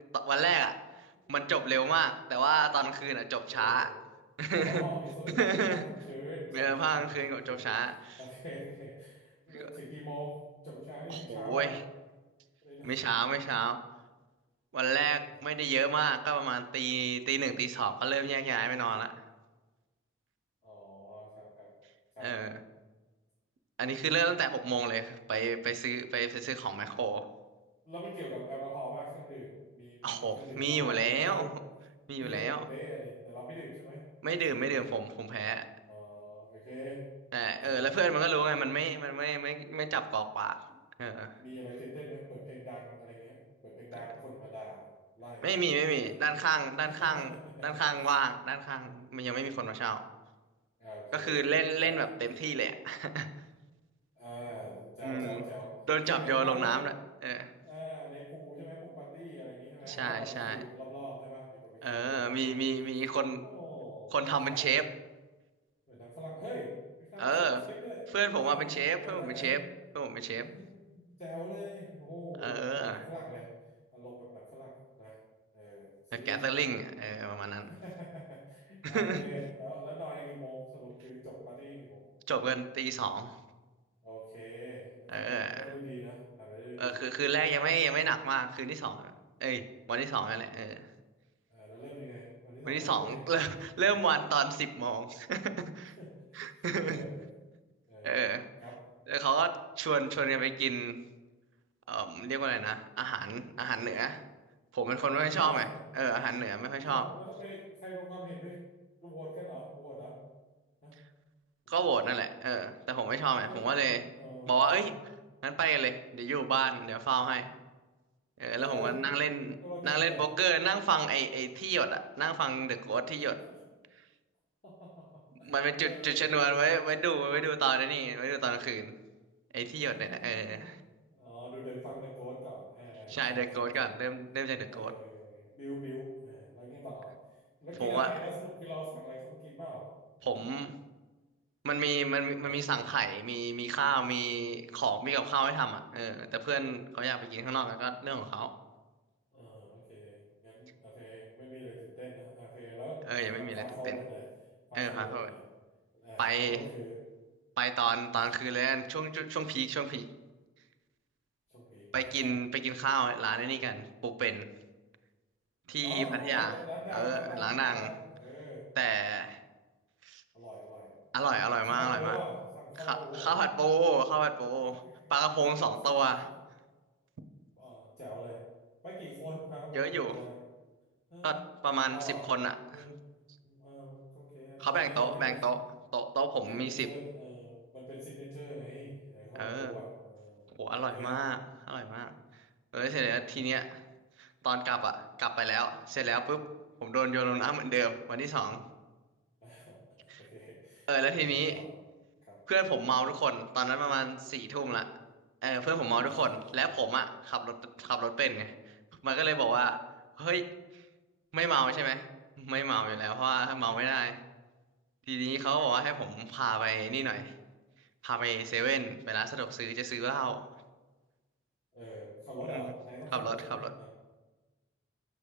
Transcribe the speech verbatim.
วันแรกอ่ะมันจบเร็วมาก แต่ว่าตอนกลางคืนอ่ะจบช้า อ๋อมีส่วนของภาคกลางคืน เวใช่ไหมลาภาคกลางคืนกับจบช้าโอเคโอเคเรียนสี่กี่โมงจบช้านี่โอ้โหคือเช้าเลยยไม่ได้ไม่เช้าไม่เช้าวันแรกไม่ได้เยอะมากก็ประมาณตีตีหนึ่งตีสองก็เริ่มแยกย้ายไปนอนละอ๋อครับครับคเอรับออันนี้คือเริ่มตั้งแต่หกโมงเลยไปไปซื้อไปไปซื้อของแมคโครแล้วมันเกี่ยวกับแอลกอฮอล์ป่ะเครื่องดื่มมีโอ้โหมีเครื่องดื่มแอมีอยู่แล้ลกอฮอล์ไหมไม่วดื่มมีอยู่แล้วไม่ดื่มเด้ดิแต่เราไม่ดื่มใช่ไหมไม่ดื่มไม่ดื่มผมผมแพ้อ๋อโอเคแต่เออแล้วเพื่อนมันก็รู้ไงมันไม่มันไม่ไม่ไม่ไม่จับกอกปากเออมีอะไรตื่นเต้นไหมเปิดเพลงดังอะไรเงี้ยเปิดเพลงดังคนมาด่าไล่ไม่มีไม่มีด้านข้างด้านข้างด้านข้างว่างด้านข้างมันยังไม่มีคนมาเช่าอ่าโอเคก็คือเล่นเล่นแบบเต็มที่เลยอะ อ่าแจ๋อืมวแจ๋วแจ๋วโดนจับโยนลงน้ำเลยเอออ่าในพูลใช่ไหมพูลปาร์ตี้อะไรอย่างงี้ใช่ไหมใช่แล้วเราก็ใช่ ไปอยู่รอบๆใช่ปะมีคนไปเออถ่ายรูปมีมีมีคนโอ้คนทำเป็นเชฟเหมือนหนังฝรั่งเฮ้ยมีการเออสอนเชฟด้วยเพื่อนผมมาเป็นเชฟเพื่อนผมเป็นเชฟเพื่อนผมเป็นเชฟแจ๋วเลยโอ้โหเเหมือนหนังฝออรั่งเลยอารมณ์แบบหนังฝรั่งนะเออแต่แกสเตอร์ลิงเออประมาณนั้น อ่าโอเคแล้วแล้วนอนกี่โมงสรุปคือจบปาร์ตี้กี่โมงจบกันตีสองโอเคเอผ่านไปด้วยอดีนะผ่านไปด้วยดีเออคือคืนแรกยังไม่ยังไม่หนักมากคืนที่สองอะเอ้ยวันที่สองนั่นแหละเอออ่าแล้วเริ่มยังไงวันที่สวันที่สององเริ่มยังไง เริ่มเริ่มวันตอนสิบโมง เออเออ เออครับแล้วเขาก็ชวนชวนกันไปกินเอ่อเรียกว่าอะไรนะอาหารอาหารเหนือผมเป็นคนไม่ค่อยชอบไงเอออาหารเหนือไม่ค่อยชอบอ้าวแล้วไปใครลงความเห็นไปโหวตกันเหรอโหวตเหรอฮะก็โหวตนั่นแหละเออแต่ผมไม่ชอบไงผมก็เลยเอบอกว่าเอ้ยองั้นไปกันเลยเดี๋ยวอยู่บ้านเดี๋ยวเฝ้าให้เออแล้วผมก็เออนั่งเล่นก็เรานั่งเล่นโป๊กเกอร์นั่งฟังไอ้ไอ้ที่หยดอะนั่งฟังเดอะโกสที่หยดมันเป็นจุดจุดชนวนไว้ไว้ดูไว้ดูตอนนี้ไว้ดูตอนกลางคืนไอ้ที่หยดเนี่ยนะเอออ๋อดูเดินฟังเดอะโกสก่อนอ่าอ่าใช่เดอะโกสก่อนเริ่มเริ่มจากเดอะโกสเออบิวบิวอ่าแล้วไงต่อแล้วกินอะไรผมอะ แล้วสรุปคือเราสั่งอะไรเขากินเปล่าผมมันมีมันมีมันมีสั่งไข่มีมีข้าวมีของมีกับข้าวให้ทำอ่ะเออแต่เพื่อนเขาอยากไปกินข้างนอกก็เรื่องของเขาอ่าโอเคงั้นโอเคไม่มีอะไรตื่นเต้นนะโอเคแล้วเออยังไม่มีอะไรฟาสต์ตื่นเต้นฟอร์เวิร์ดหน่อยเอฟาสต์ฟอร์อพาเขาไปเวิร์ดหน่อยอ่าไปแล้วก็คือไปตอนตอนคืนเลยกันช่วงช่วงช่วงพีคช่วงพีคช่วงพีคไปกินไปกินข้าวร้านนี้กันปูเป็นที่อ๋อพัทยาเออร้านเออดังร้านดังร้านดังร้านดังเออแต่อร่อยอร่อยอร่อยอร่อยมากอร่อยมากข้าวผัดปูอ่ะสั่งข้าวผัข้าดปูอ่ะ ข้าวผัดปูข้าวผัดปูปลากระพงสองตัว อ๋อแจ๋วเลยไปกี่คนพากระพงเยอะอยู่สองตัวเนี่ยเออก็ประมาณต่อสิบคนอ่ะเออเออโอเคเขาแบ่งโต๊ะแบ่งโต๊ะโต๊ะโต๊ะผมมีสิบ ซิกเนเจอร์เออมันเป็นซิกเนเจอร์ไงไอ้เอข้าวผัดปูอ่ะอเออโหอร่อยโอเคมากอร่อยมากเออเสร็จแล้วทีเนี้ยตอนกลับอ่ะกลับไปแล้วเสร็จแล้วปุ๊บผมโดนโยนลงน้ำเหมือนเดิมวันที่สองโอเคเออแล้วทีนี้แล้วไงต่อครับเพื่อนผมเมาทุกคนตอนนั้นประมาณสี่ทุ่มละเออเพื่อนผมเมาทุกคนและผมอ่ะขับรถขับรถเป็นไงมันก็เลยบอกว่าเฮ้ยไม่เมาใช่ไหมไม่เมาอยู่แล้วเพราะว่าเมาไม่ได้ทีนี้เขาบอกว่าให้ผมพาไปนี่หน่อยพาไปเซเว่นไปร้านสะดวกซื้อจะซื้อเหล้า เออขับรถเหรออืมนายต้องขับรขับรถขับรถ รถอ่ะ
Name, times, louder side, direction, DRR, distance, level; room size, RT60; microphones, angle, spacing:
voice 1, 0.3-0.7 1.3-3.9 4.4-4.8 5.4-5.8 6.5-8.2 9.5-9.7 11.1-11.8 12.8-13.8 14.7-19.1 22.2-22.6 23.8-27.3 30.0-31.5 32.1-32.6 34.2-35.6 37.3-40.6 41.0-41.3 45.4-47.3 47.6-50.0 51.1-53.3 55.0-55.4 55.9-56.9 57.2-57.5 59.8-60.6 61.8-63.4 64.1-64.8 67.2-67.6 68.1-69.6 69.9-70.5 72.4-73.0 76.3-77.7 78.8-79.2 82.3-83.3 85.1-85.6 86.8-89.1 89.4-89.6 89.9-90.9 92.6-95.9 96.3-97.0 98.0-98.4 99.1-99.5 99.8-101.0 101.9-104.2 104.7-105.7 105.9-107.0 111.7-114.0 114.5-114.9 115.4-117.5 118.4-119.6 119.8-123.3 125.4-128.9 129.5-130.8 133.1-134.9 137.8-138.1 140.2-140.7 141.6-148.5 153.1-154.0 154.7-155.3 156.2-156.6 157.6-160.0 161.9-164.5 165.7-166.5 166.9-167.9 168.8-169.4 170.1-170.2 171.1-172.2 172.9-174.8 175.1-176.3 179.7-180.1 181.2-181.4 181.6-182.0 182.3-182.9 184.6-185.6 185.9-186.9 189.4-189.7 190.6-191.4 191.7-192.1 192.7-193.8 194.2-196.4 196.8-198.6 200.1-200.2 200.9-201.5 202.5-204.8 205.4-208.5 209.0-209.8 210.2-210.4 211.3-212.0 212.4-214.2 215.1-217.3 218.0-220.5 222.5-222.6 223.1-223.9, right 6 dB, 90° right, 11 dB, 0.4 m, -31 dB
voice 2, 3.5-3.9 4.5-7.6 8.2-11.7 12.6-12.9 15.3-15.4 20.6-21.7 22.2-22.3 27.9-31.4 32.2-34.0 34.3-34.9 35.9-37.0 37.6-37.9 41.4-44.8 45.2-45.5 46.0-46.1 47.0-47.8 50.8-51.5 51.8-52.0 52.3-52.4 54.2-55.7 56.1-56.8 57.6-62.6 63.4-64.8 65.9-66.7 67.0-68.0 68.3-69.5 70.3-73.5 73.9-74.7 75.0-75.1 75.5-76.6 77.7-82.0 84.0-87.4 91.5-93.6 93.9-94.0 96.0-96.5 96.8-97.2 97.9-98.1 98.6-98.8 105.1-105.8 106.8-108.6 109.0-110.1 110.8-111.0 111.8-112.1 113.4-114.9 118.6-119.0 119.6-120.2 124.6-126.4 129.7-130.7 131.1-133.9 134.6-137.1 137.6-139.9 140.3-140.5 142.4-142.6 149.3-154.2 154.7-155.4 155.9-157.0 158.2-158.3 161.5-162.3 165.8-168.6 170.3-170.9 171.7-173.4 174.8-174.9 175.4-175.5 176.2-176.3 177.6-178.4 178.8-180.4 181.1-181.3 181.9-182.2 182.7-182.9 183.4-185.3 186.5-191.1 192.8-193.5 199.4-199.8 200.2-200.9 201.1-201.6 202.2-202.4 206.1-206.7 221.7-223.9, right 1 dB, 35° left, -5 dB, 1.1 m, -44 dB
6.5 x 4.9 x 3.5 m, 1.2 s
head